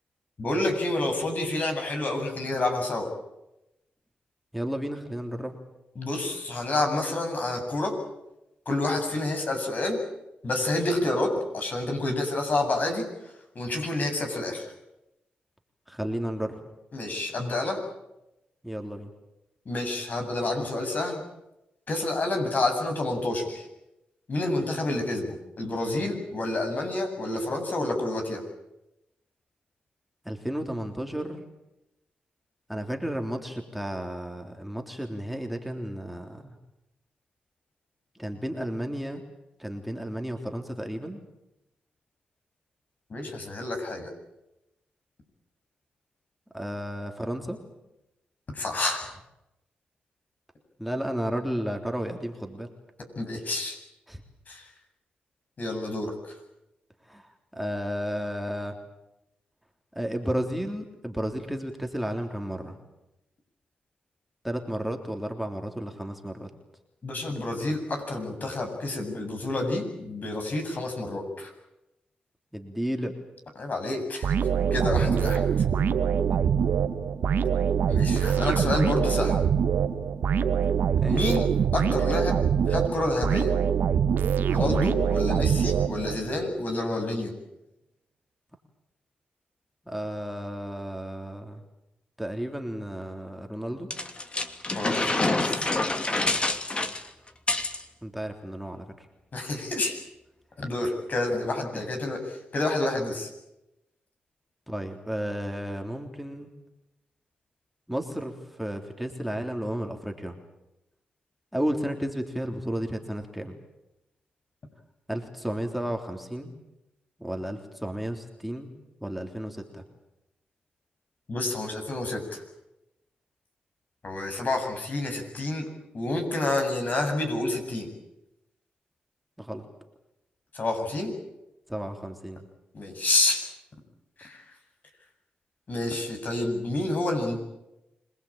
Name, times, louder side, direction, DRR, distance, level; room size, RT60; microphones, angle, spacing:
voice 1, 0.4-3.1 6.0-7.9 8.7-10.0 10.4-13.0 13.5-14.7 16.9-17.8 19.7-21.2 21.9-23.7 24.3-28.4 43.1-44.1 48.5-49.0 53.2-53.8 54.5-54.7 55.6-56.4 67.0-71.5 73.6-74.3 74.7-75.5 77.9-79.4 81.1-81.5 81.7-82.4 82.7-83.5 84.5-87.3 94.7-95.6 99.3-100.0 100.6-103.3 121.3-122.4 124.0-125.6 125.9-127.9 130.5-131.1 132.7-133.5 134.2-134.4 135.7-137.4, left 2 dB, 50° left, 4 dB, 7.8 m, -29 dB
voice 2, 4.5-5.6 15.9-16.5 18.6-19.1 30.2-31.5 32.7-36.5 38.2-39.2 39.6-41.2 46.5-47.6 50.8-52.7 54.1-54.2 57.1-58.7 59.9-62.7 64.4-66.5 72.5-73.1 81.0-81.3 89.9-91.6 92.2-93.9 98.0-98.8 104.7-106.5 107.9-110.3 111.5-113.6 115.1-116.5 117.2-118.7 119.0-119.8 129.4-129.6 131.7-132.4, equal, ahead, 3 dB, 3.4 m, -33 dB
sound 1, 74.2-86.4, right 7 dB, 70° right, 1.7 m, -24 dB
sound 2, 93.9-97.8, left 2 dB, 30° left, 2.9 m, -27 dB
26.5 x 20.0 x 8.8 m, 0.91 s
cardioid pair, 60°, 4 cm